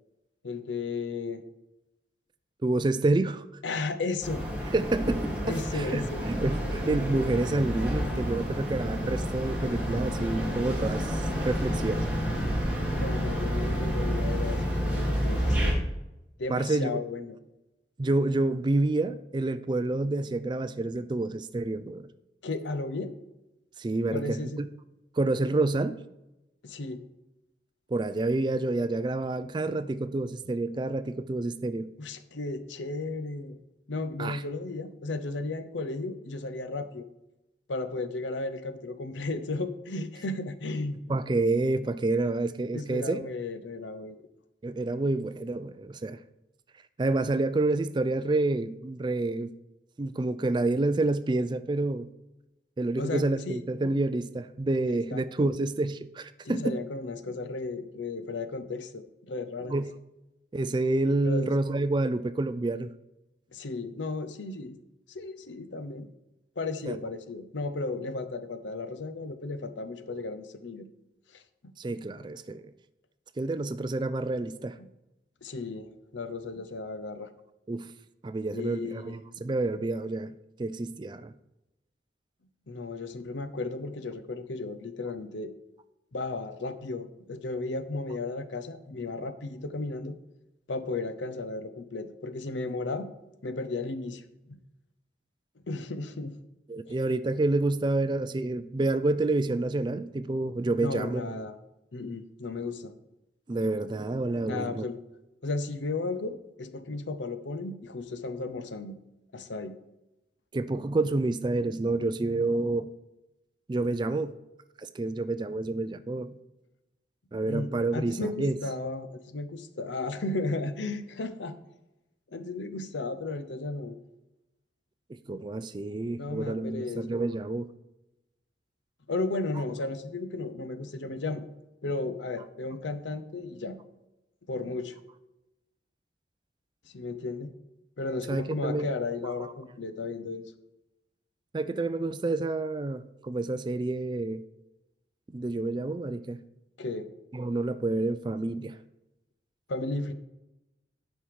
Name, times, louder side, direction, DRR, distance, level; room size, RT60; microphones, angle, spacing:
voice 1, 0.4-1.4 3.6-4.4 5.5-6.2 12.9-15.8 16.4-17.4 22.4-23.1 24.1-24.6 26.6-27.0 32.0-33.6 33.9-37.1 37.7-41.0 42.7-44.2 53.0-53.6 55.1-55.5 56.4-59.7 61.2-61.5 63.5-64.8 65.1-66.1 66.6-70.8 71.3-71.4 75.4-77.3 78.5-79.2 82.7-85.5 86.1-90.1 90.7-93.1 93.4-94.2 94.5-94.6 95.7-96.4 96.8-97.0 100.8-101.6 101.9-102.9 104.5-105.0 105.4-109.0 109.3-109.7 117.4-121.6 122.3-124.0 126.2-127.1 129.1-131.4 131.8-133.8 134.5-134.9 136.9-137.5 138.0-140.4 146.8-147.1 149.7-150.1, left 3 dB, 80° left, 11 dB, 0.7 m, -34 dB
voice 2, 2.6-3.4 4.7-12.1 16.5-17.0 18.0-22.1 23.8-24.7 25.1-26.0 27.9-31.9 34.2-34.4 41.1-43.3 44.6-46.2 47.0-49.6 50.0-52.1 52.8-56.8 59.7-59.9 60.5-62.9 66.8-67.0 71.8-72.7 73.4-74.8 77.7-77.9 78.2-80.3 80.6-81.3 96.7-101.4 103.5-104.9 110.5-112.9 113.7-114.3 114.8-116.3 117.3-118.6 125.3-127.7 138.3-138.9 141.5-144.4 145.3-146.4 147.3-148.8, right 2 dB, 25° right, 13 dB, 0.3 m, -28 dB
sound 1, 4.2-15.7, equal, 5° right, 1.8 m, -29 dB
8.9 x 5.5 x 4.8 m, 0.95 s
head